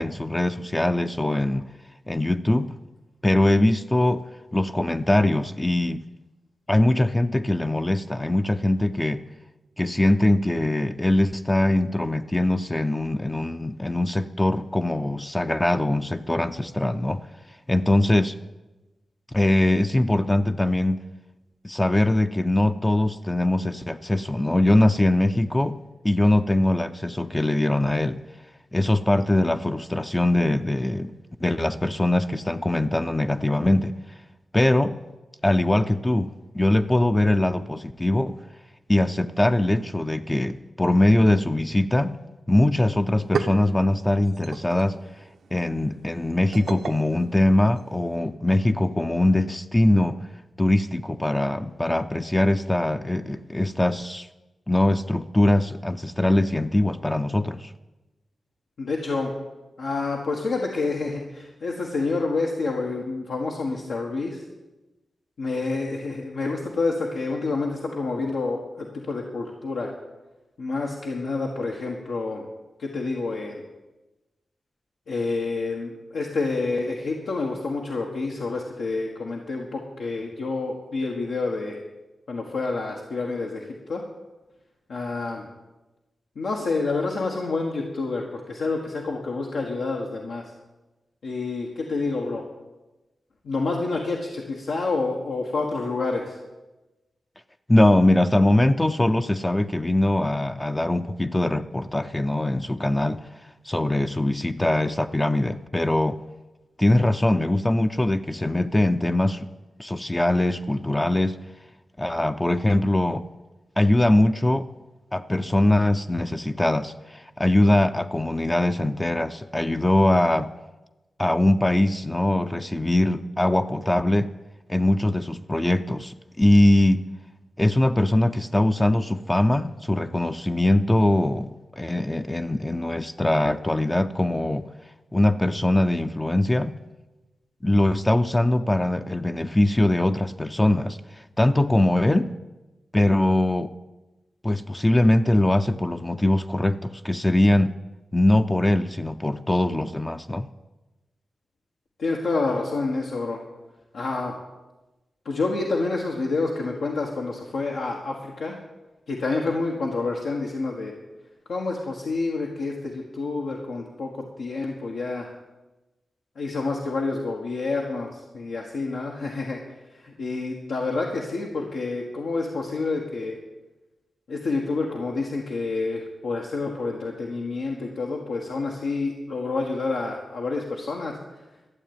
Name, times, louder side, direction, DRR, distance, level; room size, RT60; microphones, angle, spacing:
voice 1, 0.0-1.7 2.1-2.7 3.2-4.2 4.5-6.0 6.7-9.3 9.8-17.2 17.7-18.4 19.3-21.0 21.6-25.8 26.0-28.2 28.7-31.1 31.4-33.9 34.5-35.0 35.4-38.4 38.9-42.2 42.5-45.0 45.5-50.2 50.6-54.3 54.7-57.7 97.7-103.2 103.6-106.2 106.8-109.5 109.8-111.4 112.0-113.2 113.8-114.7 115.1-120.5 121.2-124.3 124.7-127.1 127.6-134.7 135.1-136.8 137.6-141.0 141.4-142.3 142.9-143.7 144.4-147.8 148.1-150.5, left 1 dB, 15° left, 8 dB, 0.5 m, -22 dB
sound 1, 42.6-42.7 43.0-48.2, right 5 dB, 90° right, 0.9 m, -36 dB
voice 2, 58.8-59.3 59.8-64.4 65.4-69.9 70.6-72.4 72.8-73.6 75.1-81.8 82.3-84.0 84.9-85.4 86.4-90.4 91.2-92.4 93.5-96.4 152.0-153.4 153.9-154.4 155.3-158.6 159.1-160.9 161.5-165.3 166.4-169.6 169.9-173.4 174.3-181.2, left 3 dB, 85° left, -1 dB, 1.6 m, -28 dB
13.0 x 8.1 x 9.0 m, 1.1 s
wide cardioid pair, 90°, 0 cm